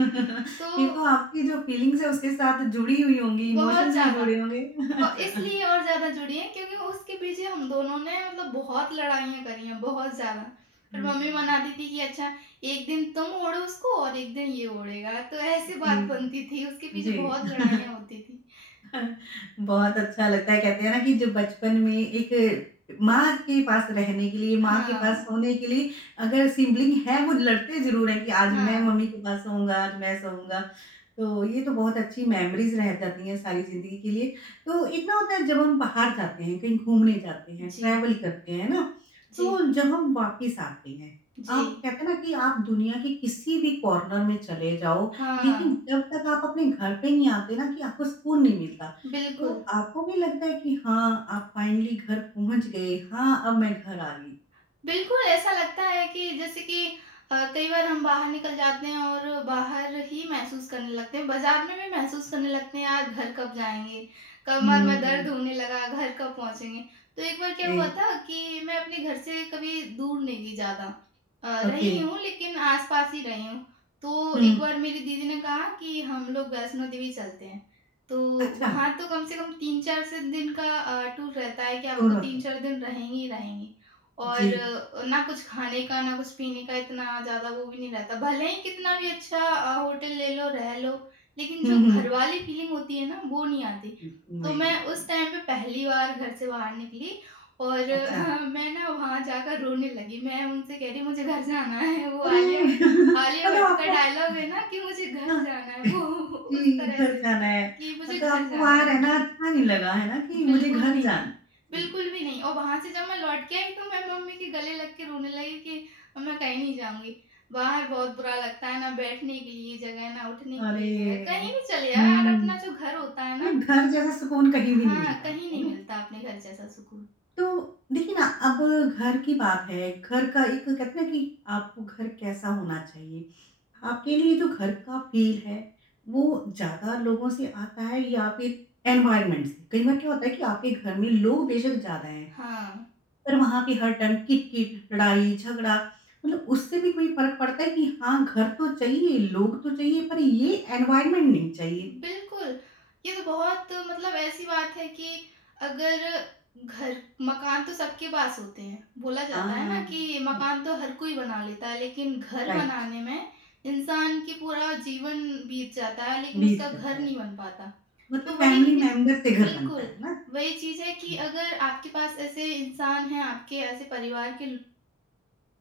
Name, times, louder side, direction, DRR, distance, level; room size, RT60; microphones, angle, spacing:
voice 1, 0.0-5.0 10.9-11.2 15.8-16.1 16.9-17.8 18.9-22.6 22.9-38.8 39.4-41.1 41.5-48.9 49.4-54.3 64.6-65.2 67.6-67.9 71.8-72.0 74.3-74.6 78.4-78.7 82.0-82.2 84.4-84.6 91.6-92.0 94.3-94.7 98.1-98.2 102.2-103.1 103.4-103.9 105.3-105.4 105.8-105.9 106.5-107.9 108.2-111.3 111.7-111.8 120.6-121.5 121.9-122.5 123.4-125.7 127.4-127.6 127.9-133.2 133.8-135.6 136.1-138.5 138.8-139.4 139.7-142.3 143.2-145.8 146.2-151.9 159.3-159.9 162.5-162.6 166.3-166.6 166.9-167.1 168.1-170.1 171.1-171.2, right 1 dB, 20° left, -3 dB, 0.7 m, -24 dB
voice 2, 0.6-1.0 3.5-4.3 5.0-10.5 10.9-18.7 24.6-25.2 28.5-28.9 37.6-38.0 39.3-39.5 41.4-41.8 45.1-45.7 49.0-49.6 54.8-70.9 71.4-73.6 74.0-77.6 78.1-82.0 82.2-83.7 84.2-91.0 91.4-93.9 94.4-102.7 103.1-107.2 107.8-109.1 110.3-111.3 111.7-117.1 117.5-123.5 124.8-127.0 142.3-142.8 151.9-152.7 153.0-155.2 155.6-156.2 156.5-167.7 168.3-168.8 169.4-169.9 170.3-174.6, right 1 dB, 25° right, -4 dB, 0.7 m, -29 dB
2.3 x 2.2 x 2.5 m, 0.37 s
head